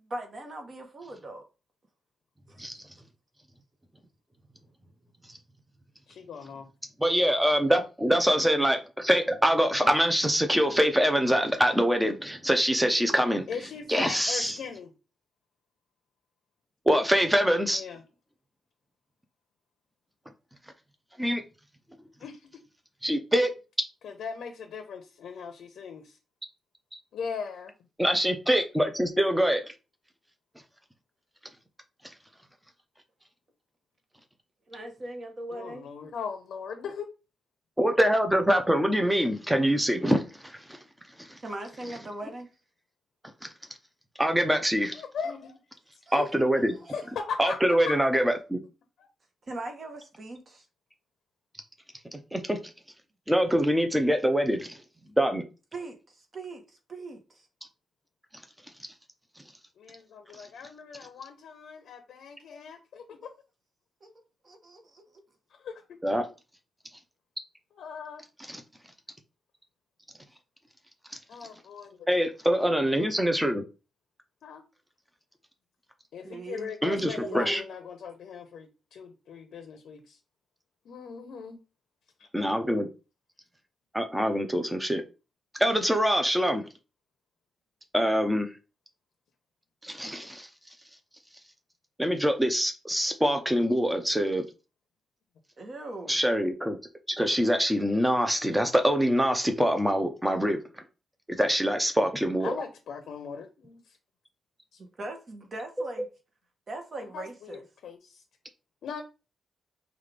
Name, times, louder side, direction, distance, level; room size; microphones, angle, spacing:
voice 1, 0.0-1.4 2.5-2.6 34.7-35.9 41.4-42.5 46.1-46.3 46.6-47.1 49.4-50.6 55.7-57.5 64.0-64.1 64.4-65.0 76.2-77.6 95.6-96.2 104.8-106.1 106.7-107.6, right 2 dB, 40° right, 1.1 m, -40 dB
voice 2, 6.1-6.7 13.5-14.9 17.7-18.0 22.2-22.5 24.0-26.2 27.1-27.7 35.5-37.1 44.9-45.6 46.1-46.3 46.9-47.6 47.8-48.0 49.0-49.1 59.8-63.2 65.6-65.7 67.8-68.2 71.3-72.0 74.4-74.6 76.1-80.2 80.8-81.6 102.4-103.9 104.7-104.8 107.1-108.2 108.8-109.0, left 6 dB, 80° left, 0.7 m, -39 dB
voice 3, 7.0-13.5 13.9-14.6 16.9-17.8 21.2-21.4 23.0-23.5 28.0-29.6 37.8-40.6 41.2-41.3 44.2-44.9 46.1-46.7 47.4-48.6 52.1-52.6 53.3-54.8 55.2-55.4 66.0-66.2 68.5-68.6 72.1-73.6 76.8-77.6 82.3-82.9 83.9-85.0 85.6-86.6 87.9-88.5 89.8-90.5 92.0-94.4 96.1-96.8 97.1-100.6 101.3-102.7, equal, 5° right, 0.7 m, -24 dB
5.5 x 2.5 x 3.3 m
wide cardioid pair, 130°, 0 cm